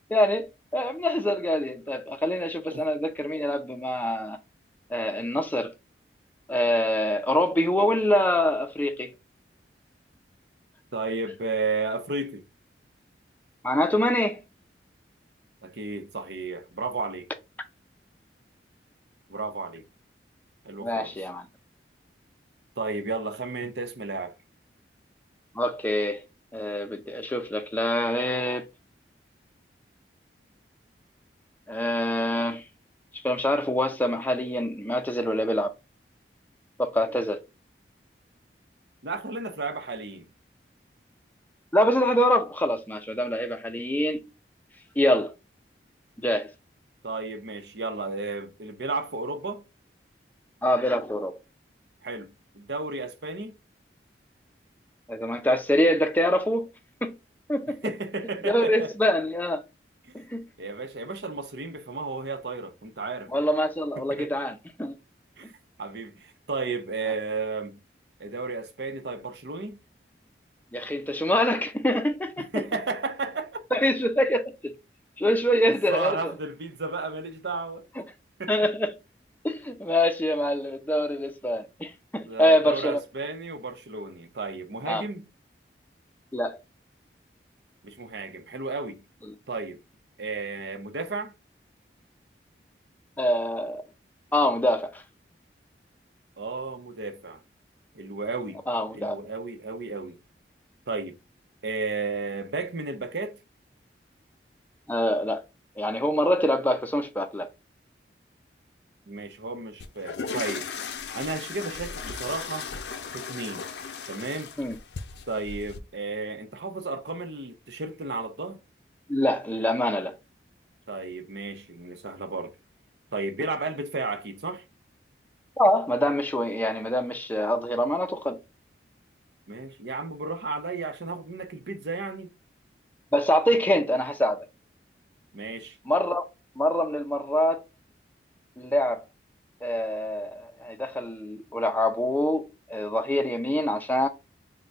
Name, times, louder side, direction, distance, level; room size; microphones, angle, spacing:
voice 1, 0.1-4.4 4.9-5.7 6.5-9.1 13.6-14.4 20.8-21.4 25.5-26.2 26.5-28.6 31.7-32.6 33.1-35.7 36.8-37.4 41.7-44.3 45.0-45.3 46.2-46.5 50.6-51.4 55.1-56.7 57.0-57.2 57.5-57.9 58.4-59.6 60.1-60.5 63.3-64.9 70.7-72.6 73.7-74.7 75.2-76.3 78.0-78.1 78.5-79.0 79.4-83.0 84.9-85.0 86.3-86.6 93.2-93.8 94.3-95.0 98.7-99.2 104.9-105.4 105.8-107.5 114.6-114.8 119.1-120.2 125.6-128.4 133.1-134.5 135.9-136.3 136.6-137.6 138.6-139.0 139.6-144.1, left 1 dB, 10° left, 0.5 m, -25 dB
voice 2, 10.9-12.4 15.6-17.3 19.3-19.8 20.6-21.1 22.8-24.3 39.0-40.3 47.0-49.6 52.0-53.5 57.8-58.9 60.1-60.2 60.6-63.3 64.0-64.3 65.4-65.5 65.8-67.8 68.2-69.8 72.4-73.6 75.9-77.9 78.4-78.5 82.3-85.2 87.8-89.0 89.5-89.8 90.2-91.3 96.4-97.4 97.9-98.6 98.9-100.2 100.9-101.2 101.6-103.4 109.1-110.7 111.1-112.7 113.1-113.7 114.1-114.5 115.3-118.6 120.9-122.5 123.1-124.6 129.5-132.3 135.3-135.8, right 3 dB, 75° right, 0.8 m, -33 dB
sound 1, 109.8-115.8, left 5 dB, 75° left, 0.5 m, -36 dB
3.8 x 2.2 x 4.3 m
head